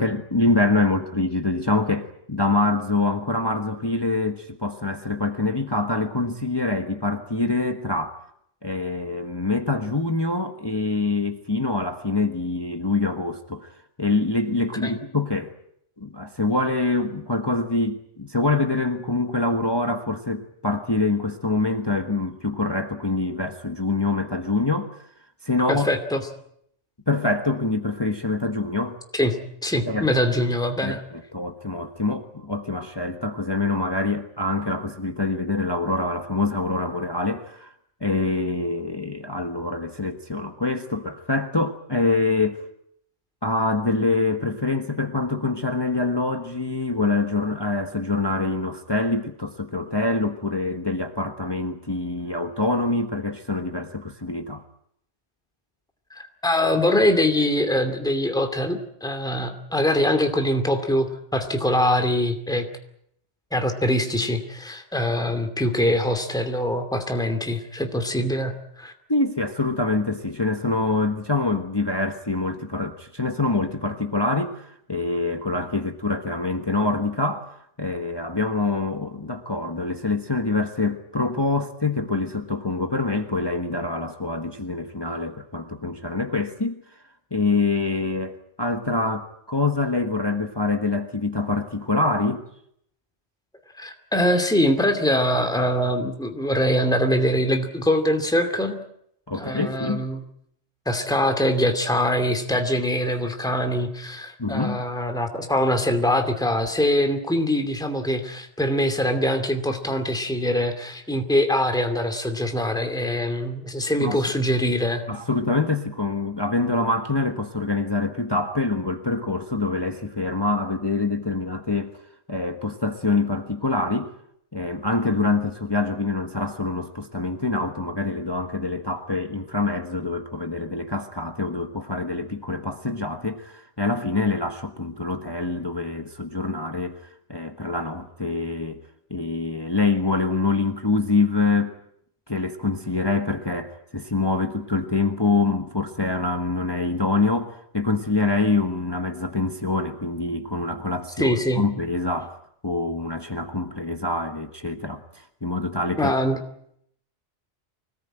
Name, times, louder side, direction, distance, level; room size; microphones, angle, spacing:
voice 1, 0.0-8.2 8.6-15.5 16.0-24.9 25.4-25.9 27.1-29.0 29.9-30.1 30.8-37.7 38.0-42.7 43.4-54.6 69.1-77.5 77.8-87.0 87.3-92.4 99.3-100.0 104.4-104.8 114.0-114.2 115.1-122.0 122.3-124.1 124.5-138.8 139.1-141.8 142.3-152.4 152.6-156.1, left 3 dB, 20° left, 1.4 m, -25 dB
voice 2, 25.7-26.3 29.1-31.0 56.1-62.7 63.5-68.9 93.8-98.8 99.3-100.2 100.9-115.0 151.2-151.6 156.0-156.4, left 1 dB, 5° left, 2.5 m, -23 dB
25.5 x 19.0 x 9.0 m
omnidirectional pair, 1.2 m